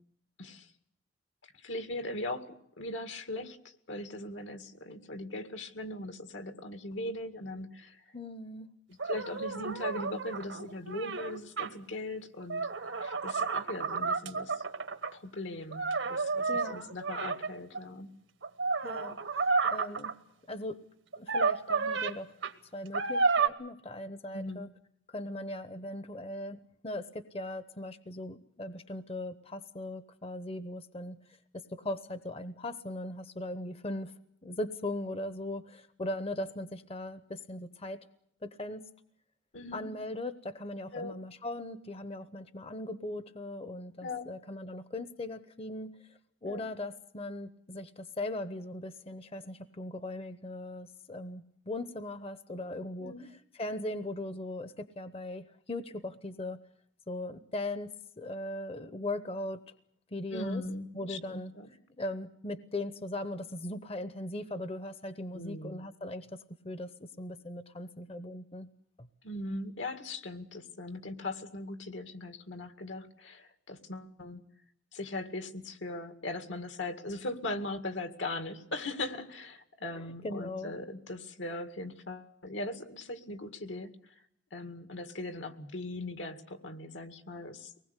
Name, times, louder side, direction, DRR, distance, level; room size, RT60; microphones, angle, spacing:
voice 1, 0.4-0.7 1.6-8.1 8.9-14.6 15.1-18.1 24.3-24.6 39.5-39.9 40.9-41.2 44.0-44.2 46.4-46.7 53.0-53.3 60.3-61.7 65.3-65.8 69.2-74.4 74.9-84.1 84.5-87.7, left 2 dB, 80° left, 8 dB, 2.0 m, -39 dB
voice 2, 8.1-8.7 16.5-16.9 18.8-20.1 20.5-20.8 21.2-22.3 22.7-24.7 25.1-34.1 34.4-38.0 38.4-38.9 39.7-53.1 53.5-56.6 57.1-57.9 58.2-59.6 60.1-60.6 60.9-61.5 62.0-68.7 69.0-69.1 79.9-80.7, left 1 dB, 30° left, 12 dB, 0.9 m, -39 dB
sound 1, 9.0-11.7 12.4-15.1 15.7-17.8 18.4-20.1 21.1-22.2 22.4-22.5 22.9-23.5, right 4 dB, 85° right, 1.6 m, -31 dB
24.0 x 20.0 x 8.1 m, 0.73 s
head